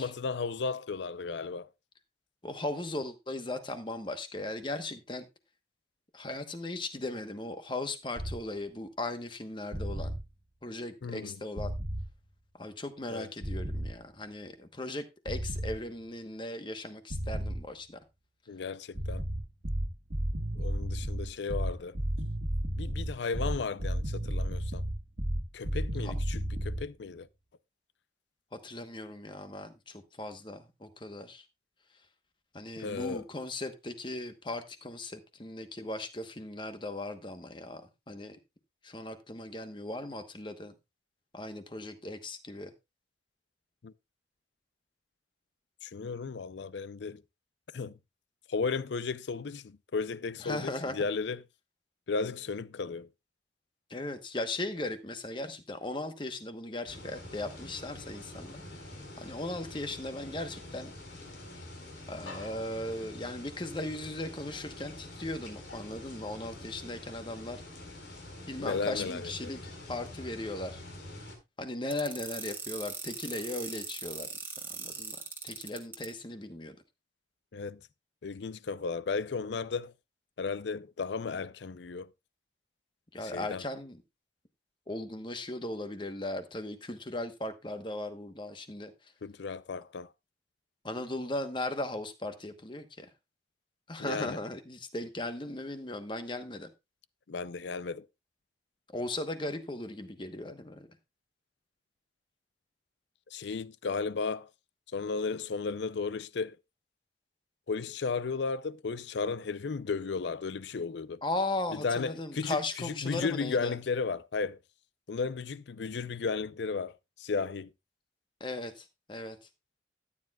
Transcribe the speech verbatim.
Matıdan havuza atlıyorlardı galiba. O havuz olayı zaten bambaşka. Yani gerçekten hayatımda hiç gidemedim. O house party olayı bu aynı filmlerde olan. Project Hmm, X'te olan. Abi çok merak evet. ediyorum ya. Hani Project X evreninde yaşamak isterdim bu açıdan. Gerçekten. Onun dışında şey vardı. Bir, bir de hayvan vardı yanlış hatırlamıyorsam. Köpek miydi? Ha- Küçük bir köpek miydi? Hatırlamıyorum ya ben çok fazla o kadar. Hani bu Ee, konseptteki parti konseptindeki başka filmler de vardı ama ya. Hani şu an aklıma gelmiyor. Var mı hatırladın? Aynı Project X gibi. Düşünüyorum vallahi benim de favorim Project olduğu için, Project X olduğu için diğerleri birazcık sönük kalıyor. Evet ya şey garip mesela gerçekten on altı yaşında bunu gerçek hayatta yapmışlarsa insanlar. Hani on altı yaşında ben gerçekten eee, yani bir kızla yüz yüze konuşurken titriyordum anladın mı? on altı yaşındayken adamlar bilmem Neler kaç bin neler yapıyor. kişilik parti veriyorlar. Hani neler neler yapıyorlar. Tekileyi öyle içiyorlar mesela anladın mı? Tekilerin T'sini bilmiyordum. Evet. İlginç kafalar. Belki onlar da herhalde daha mı erken büyüyor Ya şeyden. erken olgunlaşıyor da olabilirler. Tabii kültürel farklar da var burada. Şimdi Kültürel farktan. Anadolu'da nerede house party yapılıyor ki? Yani Hiç denk geldin mi bilmiyorum. Ben gelmedim. ben de gelmedim. Olsa da garip olur gibi geliyor hani böyle. Şey galiba sonraları, sonlarına doğru işte polis çağırıyorlardı. Polis çağıran herifi mi dövüyorlardı? Öyle bir şey oluyordu. Aa Bir tane hatırladım. küçük Karşı küçük komşuları bücür mı bir neydi? güvenlikleri var. Hayır. Bunların bücük bir bücür bir güvenlikleri var. Siyahi. Evet, evet.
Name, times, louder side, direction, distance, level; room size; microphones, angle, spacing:
voice 1, 0.0-1.7 11.0-11.4 13.1-13.3 18.5-19.2 20.6-22.0 22.8-24.8 25.5-27.3 32.8-33.2 43.8-43.9 45.8-47.2 47.7-47.9 48.5-51.4 52.1-53.1 68.6-69.5 77.5-77.8 78.2-79.9 80.4-82.1 83.2-83.6 89.2-90.1 94.0-94.4 97.3-98.1 103.3-104.5 104.9-106.6 107.7-111.2 111.7-114.6 115.1-116.9 117.2-117.7, left 4 dB, 70° left, 0.5 m, -34 dB
voice 2, 2.4-5.3 6.1-10.1 10.6-11.7 12.6-18.0 26.0-26.1 28.5-31.4 32.5-37.8 38.1-38.4 38.8-40.7 41.3-42.7 50.4-51.1 53.9-58.8 59.2-60.9 62.1-67.6 68.5-70.8 71.6-75.2 75.4-76.7 83.1-84.0 84.9-88.9 90.8-93.1 93.9-96.7 98.9-100.9 111.2-113.7 118.4-119.4, left 2 dB, 25° left, 1.1 m, -37 dB
sound 1, 8.2-8.4 9.7-10.2 11.6-12.0 13.4-14.0 15.3-15.7 17.1-17.6 18.9-26.8, equal, 85° right, 1.6 m, -33 dB
sound 2, 56.9-71.4, left 1 dB, 90° left, 4.3 m, -46 dB
sound 3, 71.9-76.1, right 4 dB, 10° right, 1.7 m, -39 dB
13.5 x 9.9 x 2.3 m
head